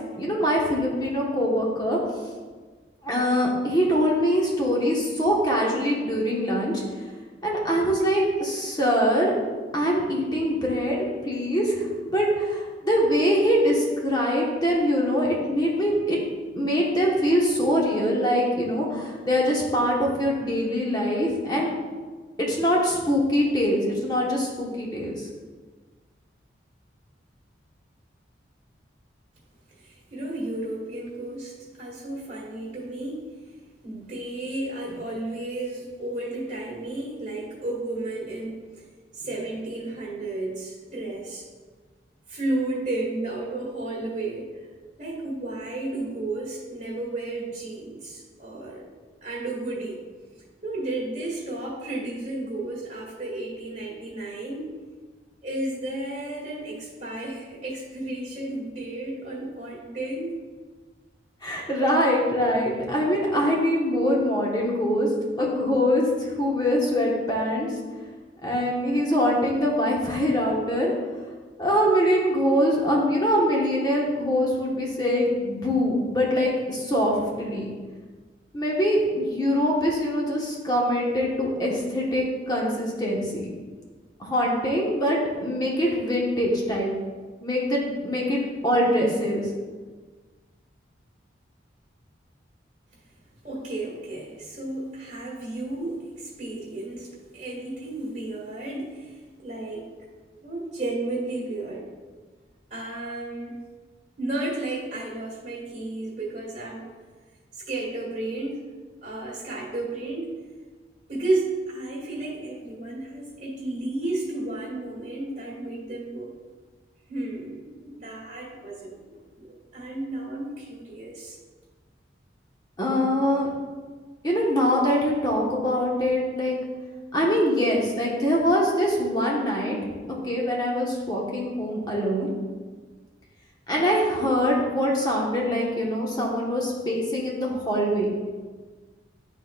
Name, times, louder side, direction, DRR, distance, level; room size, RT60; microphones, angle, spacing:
voice 1, 0.1-2.0 3.0-6.8 7.4-9.3 9.7-16.2 16.6-21.7 22.5-25.3 61.4-65.1 65.4-67.7 68.4-70.9 71.6-77.7 78.5-83.5 84.2-86.9 87.4-89.4 122.8-123.5 124.2-126.6 127.1-129.8 130.2-132.3 133.7-138.1, equal, 20° left, -3 dB, 1.1 m, -23 dB
voice 2, 29.8-33.3 33.8-38.6 39.1-41.5 42.3-44.6 45.0-48.8 49.2-50.0 50.4-54.7 55.4-60.3 93.4-99.9 100.4-101.9 102.7-103.7 104.2-106.9 107.5-108.6 109.0-110.3 111.1-116.3 117.1-121.4, right 2 dB, 45° right, -5 dB, 1.9 m, -33 dB
11.0 x 4.1 x 2.3 m, 1.4 s
head